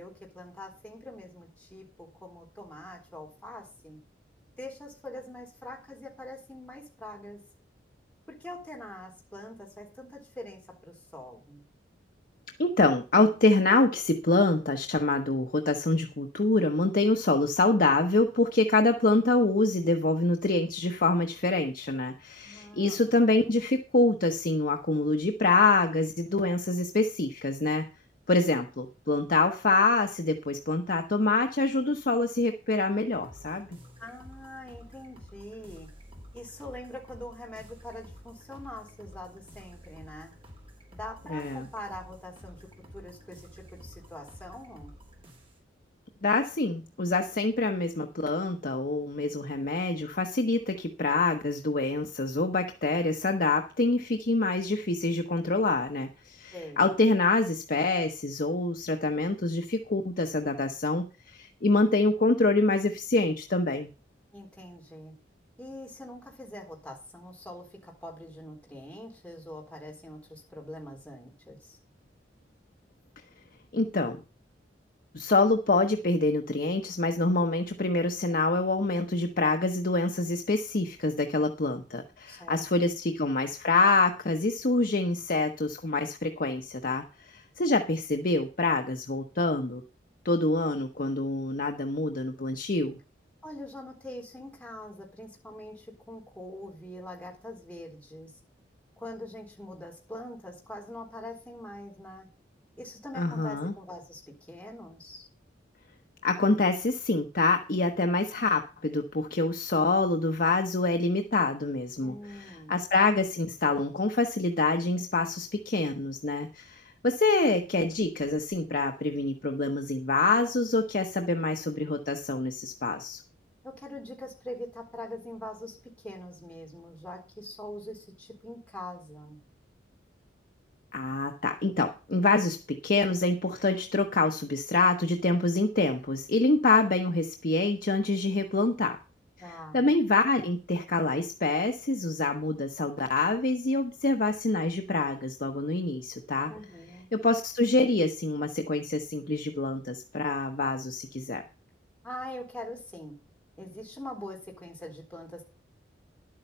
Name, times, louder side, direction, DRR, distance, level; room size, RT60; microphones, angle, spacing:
voice 1, 0.0-4.0 4.6-7.4 8.3-11.6 22.4-23.1 34.0-35.9 36.3-40.3 40.9-42.6 42.9-44.9 56.5-56.9 64.3-65.1 65.6-71.8 82.3-82.9 93.4-98.3 99.0-102.3 102.8-104.2 104.5-105.3 112.0-112.8 123.6-125.8 126.0-129.4 139.4-139.9 146.5-147.1 152.0-153.1 153.6-155.4, left 1 dB, 10° left, -1 dB, 3.9 m, -43 dB
voice 2, 12.6-27.9 28.3-33.7 41.3-41.6 46.2-63.9 73.7-74.2 75.1-89.8 90.2-93.0 103.1-103.7 106.2-123.2 130.9-139.0 139.4-146.5 147.1-151.4, left 3 dB, 50° left, 5 dB, 0.9 m, -26 dB
sound 1, 33.1-45.6, equal, 30° right, 3.4 m, -51 dB
11.5 x 8.7 x 5.4 m, 0.33 s
head